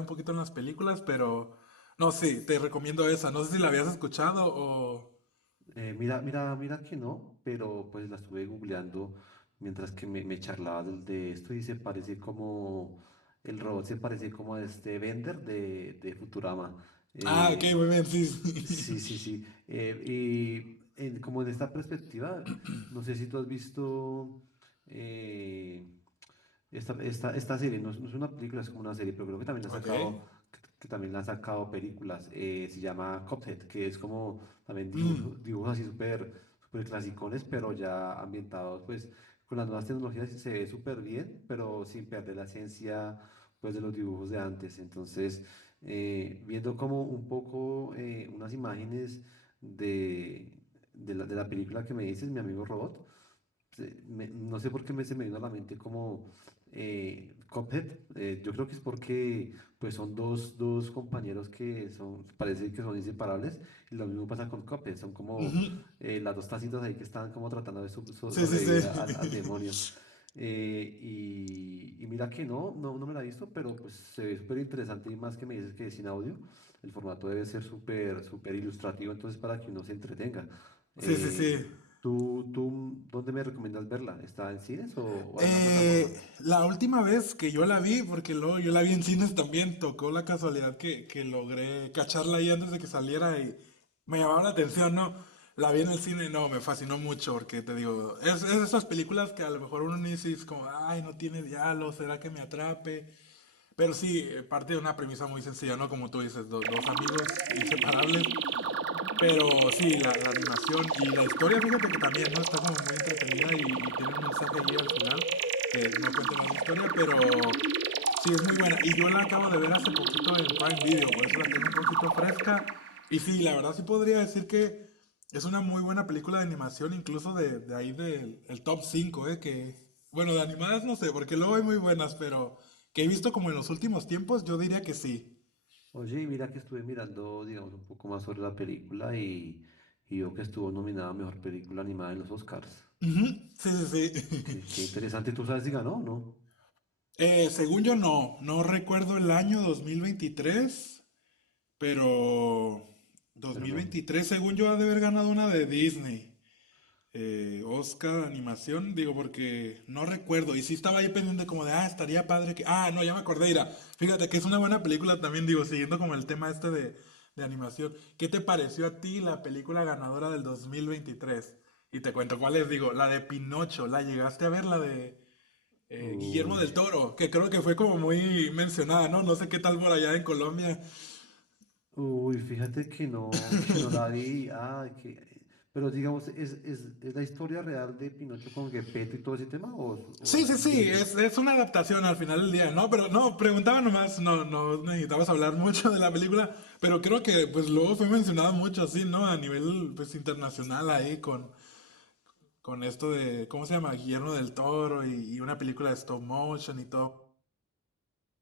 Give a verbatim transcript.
un poquito en las películas, pero no, sí, te recomiendo esa. No sé si la habías escuchado o... Eh, mira, mira, mira que no, pero pues la estuve googleando mientras que me, me charlaba del- de esto y se parece como, el robot se parece como a este Bender de, de Futurama. Ah, ok, Eh, muy bien, sí, sí, sí. sí, sí. Eh, y en- como en esta perspectiva, no sé si tú has visto eh, esta, esta, esta serie, no, es no es una película, es como una serie, pero creo que también la ha Ok. sacado, que, que también la han sacado películas. Eh, se llama Cuphead, que es como también Mm, dibujos, dibujos así súper súper clasicones, pero ya ambientados pues con las nuevas tecnologías y se ve súper bien, pero sin perder la esencia pues de los dibujos de antes. Entonces, eh, viendo como un poco eh, unas imágenes de, de la, de la película que me dices, mi amigo Robot, se- me- no sé por qué me, se me vino a la mente como eh, Cuphead. Eh, yo creo que es porque pues son dos, dos compañeros que son, parece que son inseparables y lo mismo pasa con Cuphead. Son como ujú. eh, las dos tacitas ahí que están como tratando de so- so- Sí, sí, sobrevivir al, al demonio. sí. Eh, y, y mira que no, no, no me la he visto, pero pues se ve súper interesante y más que me dices que es sin audio, el formato debe ser súper, súper ilustrativo, entonces para que uno se entretenga. Sí, sí, sí. Eh, ¿tú, tú dónde me recomiendas verla? ¿Está en cines o, o alguna plataforma? Eh, la última vez que yo la vi, porque luego yo la vi en cines también, tocó la casualidad que, que logré cacharla ahí antes de que saliera y me llamaba la atención, ¿no? La vi en el cine, no, me fascinó mucho porque te digo, es, es de esas películas que a lo mejor uno dice es como, ay, no tiene diálogo, ¿será que me atrape? Pero sí, eh, parte de una premisa muy sencilla, ¿no? Como tú dices, do- dos amigos inseparables. Pero sí, la, la animación y la historia, fíjate que también, ¿no? Está como muy entretenida y, y tiene un mensaje allí al final, que no cuenta la historia, pero sí, es muy buena. Y yo la acabo de ver hace poquito en Prime Video, por eso la tengo un poquito fresca. Y sí, la verdad sí podría decir que es una muy buena película de animación, incluso de, de ahí del el top cinco, ¿eh? Que, bueno, de animadas no sé, porque luego hay muy buenas, pero que he visto como en los últimos tiempos, yo diría que sí. Oye, y mira que estuve mirando, digamos, un poco más sobre la película y, y veo que estuvo nominada a Mejor Película Animada en los Oscars. Ujú, sí, sí, sí. Qué, qué interesante. ¿Tú sabes si ganó o no? Eh, según yo no, no recuerdo el año dos mil veintitrés, pero Pero no. dos mil veintitrés según yo ha de haber ganado una de Disney. Eh, Oscar animación, digo porque no recuerdo. Y sí estaba ahí pendiente como de, ah, estaría padre que... Ah, no, ya me acordé, Ira. Fíjate que es una buena película también, digo, siguiendo como el tema este de, de animación. ¿Qué te pareció a ti la película ganadora del dos mil veintitrés? Y te cuento cuál es, digo, la de Pinocho. ¿La llegaste a ver, la de eh, Guillermo Uy. del Toro? Que creo que fue como muy mencionada, ¿no? No sé qué tal por allá en Colombia. Uy, fíjate que no, que no la vi. Ay, que... Pero digamos, ¿es, es, es la historia real de Pinocho con Gepetto y todo ese tema? ¿O, o Sí, sí, sí, viene? es, es una adaptación al final del día, ¿no? Pero no, preguntaba nomás, no, no necesitabas hablar mucho de la película, pero creo que pues luego fue mencionado mucho así, ¿no? A nivel pues internacional ahí con, con esto de, ¿cómo se llama? Guillermo del Toro y, y una película de stop motion y todo.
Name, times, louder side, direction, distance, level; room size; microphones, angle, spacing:
voice 1, 0.0-1.4 2.0-5.0 17.2-19.2 22.5-22.9 29.7-30.2 34.9-35.2 65.4-65.7 68.3-69.4 69.7-69.9 81.0-81.7 85.4-93.5 94.1-95.1 95.6-103.0 103.8-108.3 109.2-115.2 115.7-117.6 118.2-122.8 123.1-124.7 125.3-129.7 130.1-132.5 132.9-135.2 143.0-143.3 143.6-144.9 147.2-151.0 151.8-152.8 153.4-156.2 157.1-166.9 167.4-167.9 168.2-171.4 171.9-175.1 175.9-181.3 183.3-184.0 190.2-201.8 202.6-207.1, left 3 dB, 85° left, 1.1 m, -29 dB
voice 2, 5.8-7.2 7.5-17.7 18.6-20.6 21.0-22.5 22.9-24.3 24.9-25.9 26.7-30.1 30.9-36.4 36.7-50.5 50.9-53.3 53.7-57.8 58.1-65.5 66.0-81.6 82.0-86.1 135.9-142.8 144.5-146.2 153.5-153.8 176.0-176.7 182.0-185.4 185.7-191.0, equal, 15° left, 2.2 m, -37 dB
sound 1, 106.6-123.0, right 6 dB, 50° right, 1.0 m, -30 dB
26.0 x 17.5 x 3.2 m
head